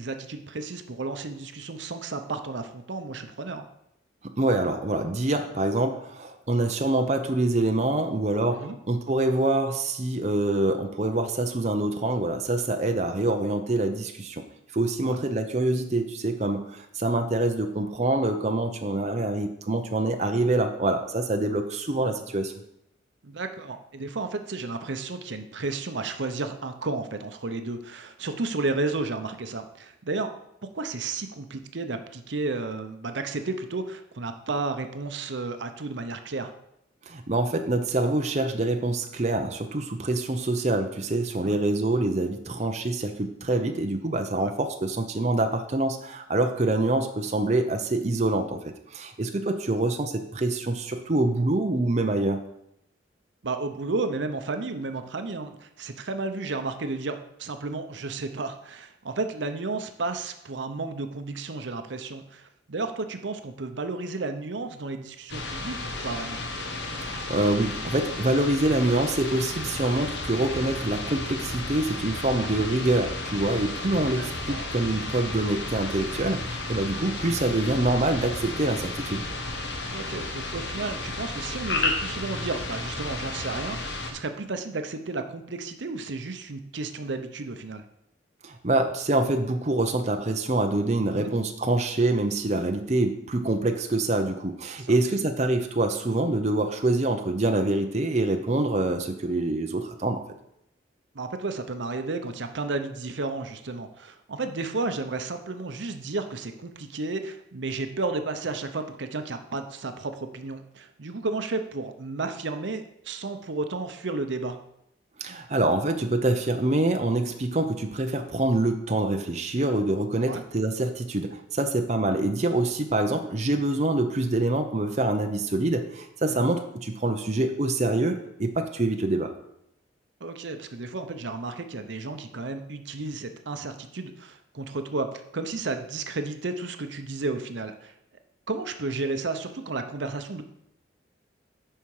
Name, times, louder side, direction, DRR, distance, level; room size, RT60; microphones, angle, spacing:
voice 1, 0.0-3.6 8.5-8.8 15.0-15.2 23.2-30.3 30.7-36.5 41.4-41.6 44.4-44.5 53.4-66.4 72.3-72.5 74.1-74.7 79.9-87.9 91.1-91.3 94.8-95.0 101.1-114.6 120.3-120.4 126.3-126.5 130.2-137.9 138.5-140.4, right 3 dB, 75° right, 7 dB, 0.8 m, -32 dB
voice 2, 4.4-14.4 14.7-22.5 37.1-52.4 67.0-79.2 88.4-100.2 115.2-129.3, right 2 dB, 35° right, 5 dB, 0.7 m, -25 dB
sound 1, 65.3-84.1, left 2 dB, 75° left, 1.3 m, -33 dB
9.0 x 5.8 x 4.8 m, 0.77 s
head